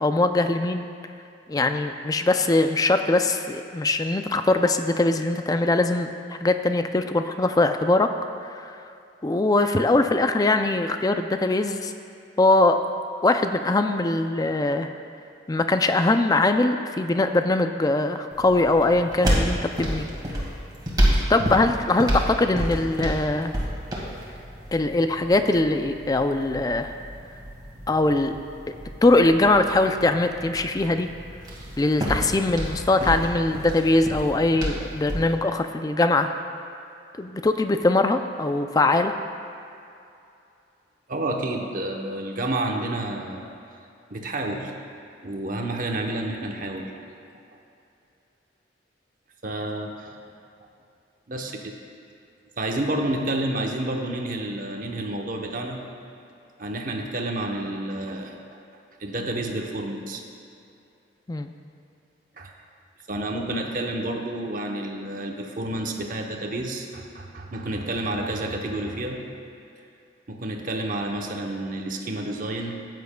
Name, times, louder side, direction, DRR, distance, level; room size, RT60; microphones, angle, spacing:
voice 1, 0.0-0.9 1.5-6.1 6.4-8.1 8.4-8.7 9.2-11.9 12.4-12.8 13.2-14.9 15.5-20.1 21.3-23.5 24.7-26.9 27.9-28.3 29.0-31.1 31.8-36.3 37.2-39.1 61.3-61.5, left 2 dB, 20° left, 8 dB, 0.3 m, -21 dB
sound 1, 18.3-35.3, equal, 20° right, 1.9 m, -30 dB
voice 2, 41.1-43.5 44.1-44.8 45.2-46.9 49.4-50.2 51.3-51.6 52.6-55.8 56.6-58.4 59.0-60.2 62.4-62.5 63.1-69.3 70.3-72.9, right 1 dB, 45° right, 2 dB, 0.8 m, -29 dB
14.5 x 9.3 x 2.2 m, 2.6 s
head